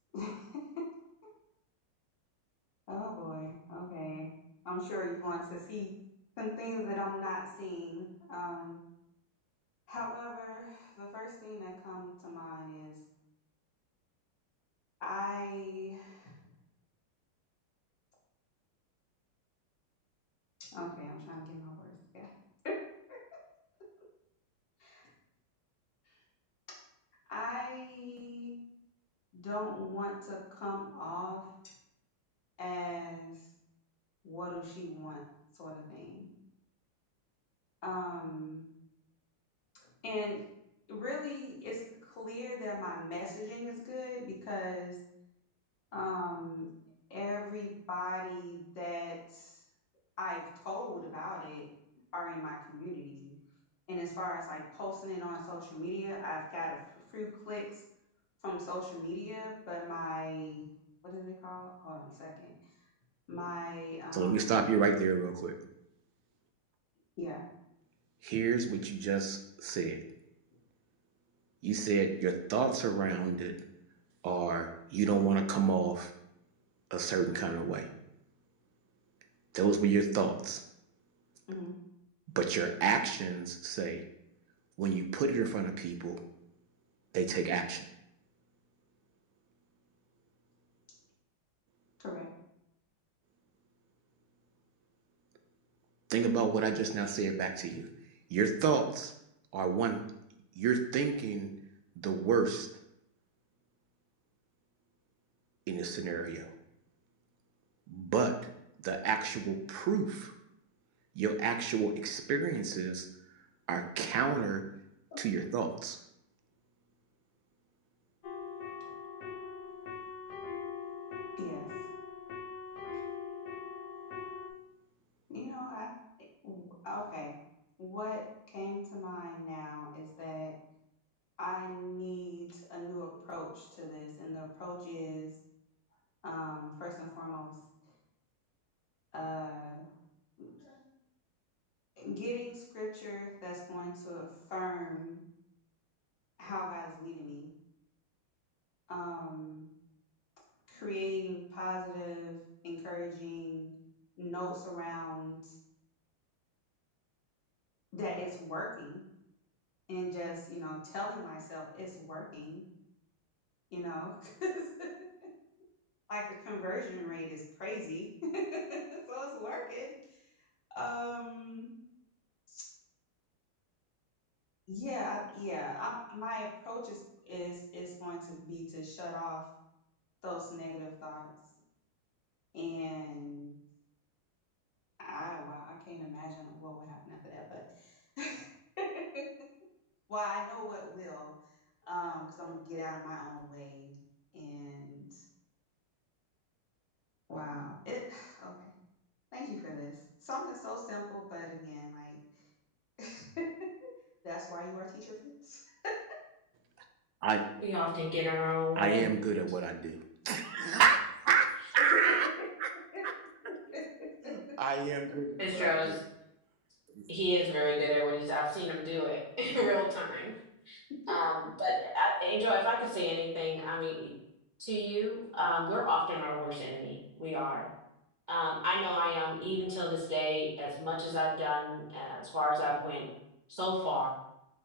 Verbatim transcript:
Oh boy. Okay. I'm sure you're going to see some things that I'm not seeing. Um, however, the first thing that comes to mind is I, okay, I'm trying to get my words together. I don't want to come off as what do she want sort of thing. Um, and really it's clear that my messaging is good because um everybody that I've told about it are in my community. And as far as like posting it on social media, I've got a f- few clicks from social media, but my, what is it called? Hold on a second. My, So let me stop you um, right there real quick. yeah. Here's what you just said. You said your thoughts around it are you don't want to come off a certain kind of way. Those were your thoughts. Mm-hmm. But your actions say when you put it in front of people, they take action. Correct. Think about what I just now said back to you. Your thoughts are one, you're thinking the worst in this scenario. But the actual proof, your actual experiences are counter to your thoughts. Yes. You know, I, okay. What came to mind now is that I need a new approach to this. And the approach is, um, first and foremost, uh, getting scripture that's going to affirm how God is leading me. Um, creating positive, encouraging notes around that it's working and just, you know, telling myself it's working, you know, because like the conversion rate is crazy. So it's working. Um, yeah, I- yeah. I'm, my approach is, is, is going to be to shut off those negative thoughts. And I, wow, I can't imagine what will happen after that, but well, I know what will, um, because I'm gonna get out of my own way. And wow, it okay. Thank you for this. Something so simple, but again, like that's why you are Teacher Fritz. I We often get our own I way. am good at what I do. I am good at Mister what I do. Rose, he is very good at what he's. I've seen him do it in real time. Um, but I, Angel, if I could say anything, I mean, to you, um, we're often our worst enemy. We are. Um, I know I am, even till this day, as much as I've done, as far as I've went so far,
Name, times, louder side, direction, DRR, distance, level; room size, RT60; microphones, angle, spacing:
voice 1, 0.1-0.6 2.9-4.3 4.6-5.9 6.4-8.8 9.9-12.9 15.0-16.3 20.6-22.3 22.6-22.8 23.1-23.2 24.8-25.1 27.3-28.6 29.3-31.7 32.6-33.4 34.2-35.2 35.6-36.3 37.8-38.7 40.0-40.4 40.9-45.0 45.9-46.7 47.1-49.6 50.2-51.7 52.1-53.4 53.9-57.8 58.4-60.7 61.0-62.5 63.3-64.8 67.2-67.4 81.5-81.7 92.0-92.3 115.1-115.3 118.8-118.9 121.4-121.9 122.9-123.0 125.3-125.9 126.4-127.4 127.8-128.2 128.5-130.5 131.4-135.3 136.2-137.6 137.8-137.9 139.1-139.8 140.4-140.8 142.0-145.2 146.4-147.5 148.9-149.7 150.7-152.4 152.6-153.7 154.2-155.5 157.9-159.0 159.9-162.6 163.7-164.9 166.1-169.9 170.7-171.7 172.5-172.6 174.7-179.4 180.2-181.3 182.5-183.5 185.0-189.2 190.1-191.3 191.8-194.0 194.3-195.2 197.3-198.7 199.3-202.2 203.0-203.5 203.8-203.9 204.2-206.0 211.8-212.1 212.9-213.0 213.4-214.6 221.1-221.2, left 1 dB, 60° left, -4 dB, 1.8 m, -40 dB
voice 2, 64.1-65.5 68.2-70.0 71.6-73.5 74.2-76.1 76.9-77.9 79.5-80.6 82.4-84.0 84.8-86.2 87.1-87.9 96.1-97.9 98.3-99.1 99.5-100.0 100.6-101.5 102.0-102.7 105.7-106.5 107.9-108.3 108.8-110.3 111.2-113.1 113.7-114.6 115.2-116.0 207.2-207.4 208.8-210.0 210.2-212.3 212.6-212.7 213.0-213.1 214.3-216.0 216.9-217.1, right 6 dB, 85° right, 6 dB, 1.4 m, -30 dB
sound 1, 118.2-124.5, left 6 dB, 85° left, 0.8 m, -42 dB
voice 3, 207.6-209.0 215.4-216.0 217.1-220.3 220.7-220.8 221.1-224.1 224.6-227.7 228.3-233.0 233.5-234.1, left 1 dB, 65° right, -7 dB, 0.4 m, -32 dB
5.4 x 3.2 x 2.8 m, 0.79 s
omnidirectional pair, 2.3 m